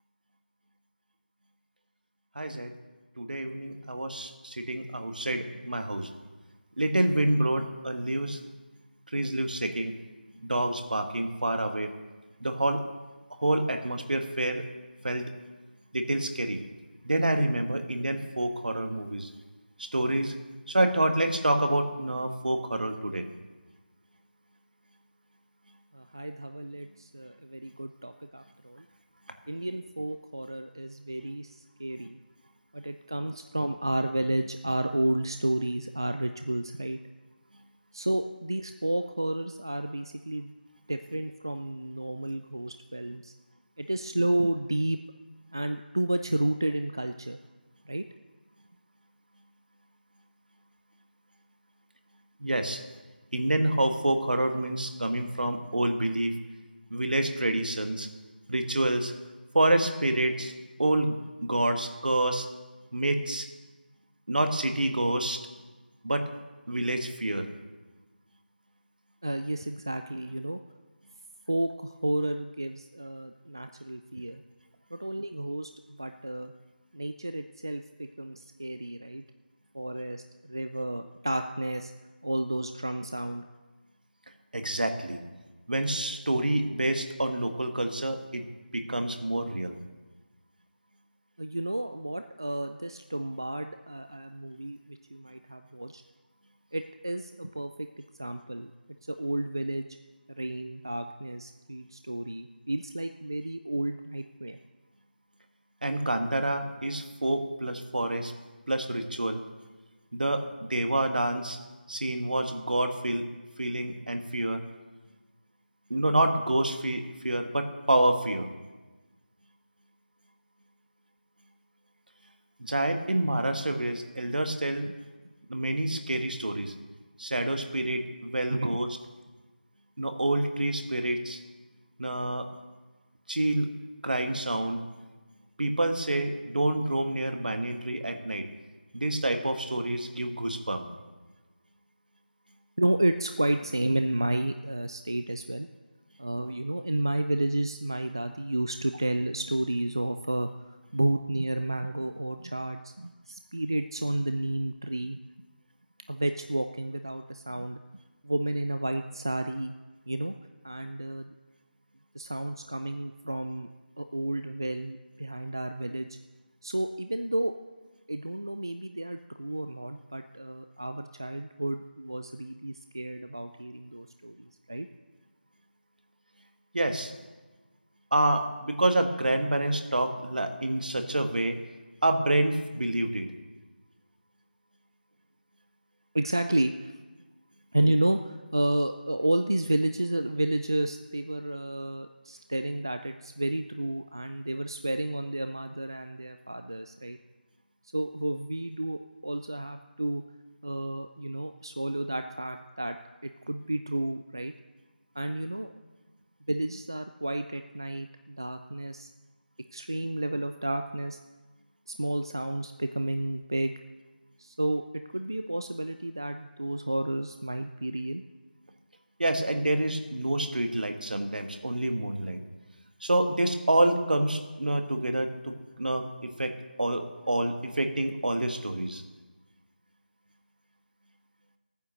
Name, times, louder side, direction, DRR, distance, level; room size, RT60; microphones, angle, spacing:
voice 1, 2.3-2.7 3.2-6.1 6.8-8.4 9.1-9.9 10.4-11.9 12.4-12.8 13.3-14.7 15.0-15.3 15.9-16.6 17.0-19.3 19.8-20.4 20.7-23.2 52.4-52.8 53.3-56.3 56.9-58.1 58.5-59.1 59.5-60.5 60.8-61.1 61.4-62.5 62.9-63.5 64.3-65.4 66.0-66.3 66.7-67.5 84.5-85.2 85.7-88.4 88.7-89.8 105.8-108.3 108.7-109.4 110.1-111.6 111.9-113.3 113.6-114.6 115.9-118.5 122.6-124.9 125.5-126.7 127.2-128.9 130.0-131.4 132.0-132.5 133.3-133.7 134.0-134.8 135.6-138.5 138.9-140.9 176.7-177.1 178.1-181.6 182.0-183.3 219.2-222.4 223.0-229.0, right 1 dB, 55° right, 6 dB, 1.6 m, -27 dB
voice 2, 25.9-28.8 29.5-32.2 32.7-37.0 37.9-40.5 40.9-43.3 43.8-45.0 45.5-47.4 47.9-48.0 69.2-70.6 71.5-74.4 74.9-76.5 76.9-79.2 79.7-81.9 82.2-83.5 91.4-96.0 96.7-97.9 98.2-98.7 99.1-99.9 100.3-104.6 128.5-128.8 142.8-145.7 146.2-155.2 156.1-157.8 158.2-159.7 160.1-160.3 160.6-161.3 162.1-163.7 164.0-166.1 166.6-167.5 168.1-174.9 186.1-186.9 187.7-197.2 197.9-200.2 200.6-203.0 203.2-204.5 205.2-205.7 206.5-209.1 209.7-211.2 211.9-213.7 214.4-214.8 215.1-218.2, right 1 dB, 25° right, 8 dB, 0.3 m, -31 dB
15.5 x 9.3 x 6.4 m, 1.2 s
figure-of-eight pair, 175°, 6 cm